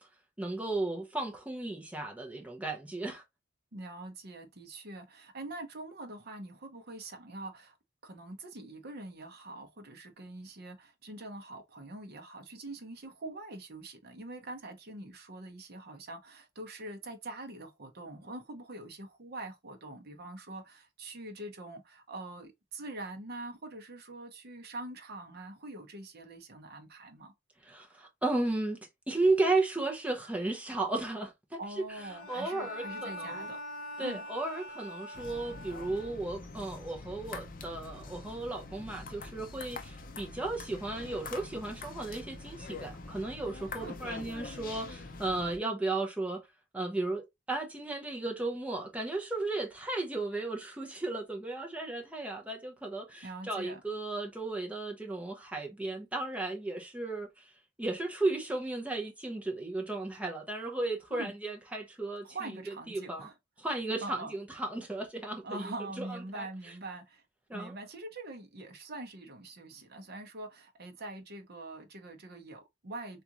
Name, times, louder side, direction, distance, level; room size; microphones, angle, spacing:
voice 1, 0.4-3.2 27.6-31.6 32.3-33.5 34.0-46.4 46.7-57.5 57.8-62.5 62.9-63.3 63.6-65.6 66.0-66.5 67.5-67.8, right 2 dB, 5° right, 0.7 m, -34 dB
voice 2, 3.7-7.7 8.0-27.3 31.6-33.6 34.0-34.2 43.8-44.0 53.2-53.8 61.1-61.3 62.2-63.3 64.0-64.3 65.4-67.2 67.5-73.2, right 2 dB, 50° right, 0.7 m, -44 dB
Bowed string instrument, 32.0-36.6, left 1 dB, 60° left, 1.3 m, -44 dB
ping-pong, 35.1-45.6, left 3 dB, 45° left, 0.5 m, -45 dB
3.7 x 2.4 x 2.9 m
head